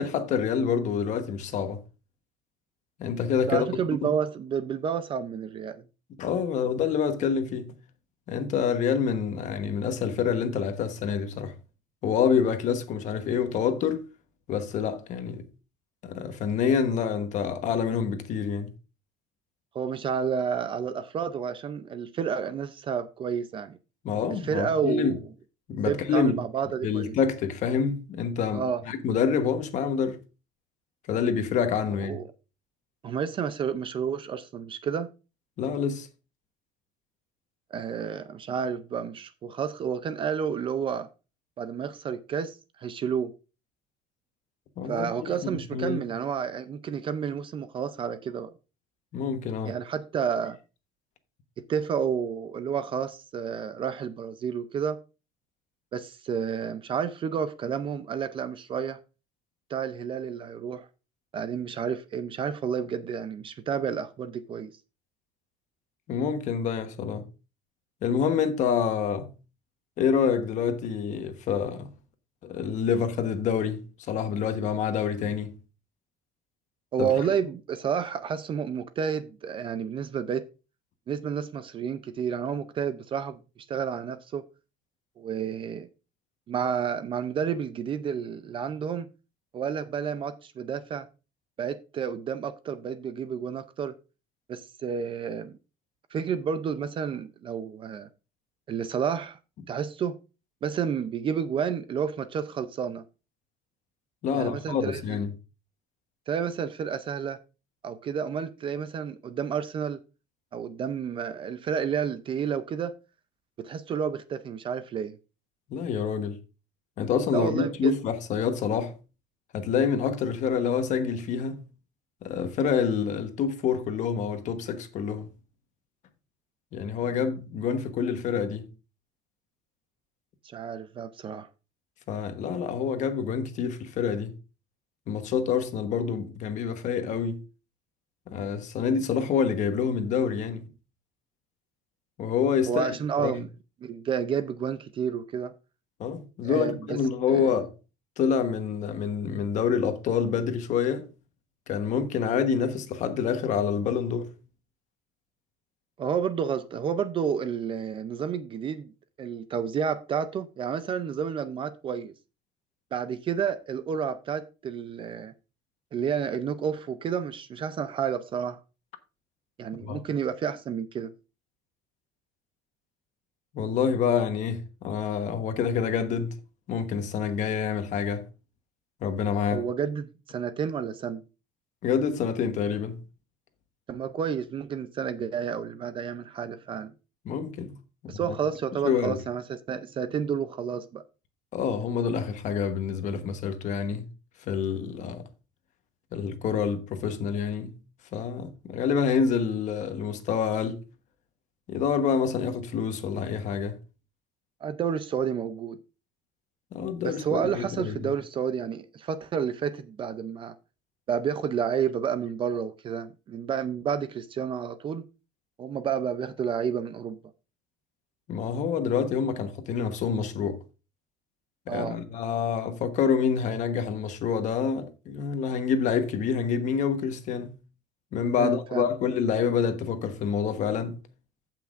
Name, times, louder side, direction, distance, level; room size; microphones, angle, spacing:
voice 1, 0.0-1.8 3.0-3.7 4.0-4.1 6.2-7.7 8.3-11.5 12.0-14.0 14.5-15.4 16.0-18.7 24.0-25.2 25.7-26.4 26.8-30.2 31.1-32.2 35.6-36.1 44.8-46.0 49.1-49.8 66.1-67.3 68.0-69.3 70.0-71.9 72.4-75.6 77.0-77.1 104.2-105.3 115.7-116.4 117.0-119.0 119.5-121.6 122.2-125.3 126.7-128.7 132.1-134.4 135.1-137.4 138.3-140.7 142.2-142.9 143.2-143.3 146.0-147.7 148.2-151.1 151.7-154.3 169.8-170.0 173.5-176.3 176.7-178.2 179.0-179.6 181.8-183.0 187.2-187.7 188.0-188.1 188.8-189.2 191.5-194.1 194.5-195.2 196.1-197.8 198.1-200.8 201.7-203.8 206.7-208.1 218.3-220.6 221.7-227.6 228.1-231.0, left 7 dB, 45° left, 1.1 m, -27 dB
voice 2, 3.5-5.8 19.7-23.8 24.3-25.2 25.9-27.1 28.5-28.8 32.0-32.3 33.0-35.1 37.7-41.1 41.6-43.3 44.8-48.5 49.6-50.6 51.6-55.0 55.9-59.0 59.7-60.9 61.3-64.7 76.9-80.5 81.1-84.4 85.2-85.9 86.5-89.1 89.5-91.1 91.6-93.9 94.5-95.5 96.1-98.1 98.7-99.4 99.7-100.2 100.6-103.0 104.3-105.2 106.3-107.4 107.8-110.0 110.5-112.9 113.6-115.2 117.3-117.9 127.0-127.2 130.4-131.5 142.7-143.5 143.8-145.5 146.4-147.0 147.3-147.6 156.0-158.9 159.2-162.1 162.9-165.3 165.9-168.6 169.6-171.1 179.5-181.2 183.9-186.9 188.1-191.0 204.6-205.8 207.0-210.5 211.1-215.0 215.6-217.2 221.7-222.0 228.4-228.8, right 7 dB, 30° right, 0.5 m, -30 dB
15.5 x 5.8 x 2.5 m
cardioid pair, 165°, 18 cm